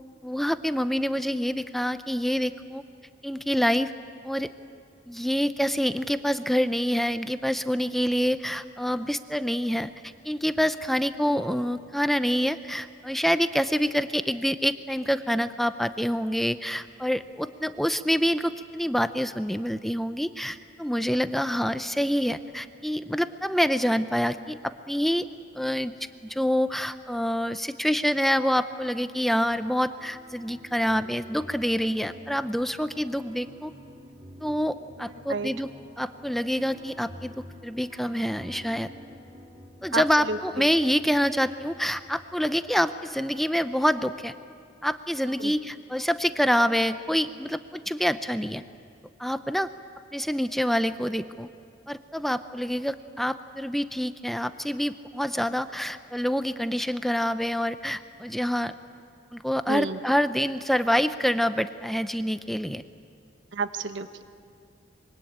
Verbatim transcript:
वहाँ पे मम्मी ने मुझे ये दिखाया कि ये देखो इनकी लाइफ, और ये कैसे इनके पास घर नहीं है, इनके पास सोने के लिए अ, बिस्तर नहीं है, इनके पास खाने को अ, खाना नहीं है। अ, शायद ये कैसे भी करके एक दिन एक टाइम का खाना खा पाते होंगे, और उतने उसमें भी इनको कितनी बातें सुनने मिलती होंगी। तो मुझे लगा हाँ सही है, कि मतलब तब मैंने जान पाया कि अपनी ही अ, ज- जो सिचुएशन है वो आपको लगे कि यार बहुत ज़िंदगी खराब है, दुख दे रही है, पर आप दूसरों की दुख देखो तो आपको अपने राइट। दुःख आपको लगेगा कि आपके दुःख फिर भी कम है शायद। तो जब आपको एब्सोल्युटली। मैं ये कहना चाहती हूँ, आपको लगे कि आपकी ज़िंदगी में बहुत दुःख है, आपकी ज़िंदगी अ, सबसे खराब है, कोई मतलब कुछ भी अच्छा नहीं है, तो आप ना अपने से नीचे वाले को देखो, और तब आपको लगेगा कि आप फिर भी ठीक हैं, आपसे भी बहुत ज़्यादा लोगों की कंडीशन खराब है, और जहाँ उनको हर हम्म। हर दिन सर्वाइव करना पड़ता है जीने के लिए। एब्सोल्युटली।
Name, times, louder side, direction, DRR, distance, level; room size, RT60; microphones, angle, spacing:
voice 1, 0.2-2.8 3.2-3.9 4.2-4.5 5.1-25.3 25.5-25.9 26.2-33.7 34.4-35.7 36.0-38.9 39.8-44.3 44.8-48.6 49.2-49.7 50.1-51.5 51.9-58.7 59.3-62.8, equal, ahead, 10 dB, 0.6 m, -26 dB
sound 1, 29.3-42.7, equal, 30° right, 1.9 m, -49 dB
voice 2, 39.9-40.7 45.4-45.5 59.7-60.0 63.5-64.2, right 3 dB, 75° right, 10 dB, 1.1 m, -30 dB
25.5 x 23.0 x 8.8 m, 2.3 s
head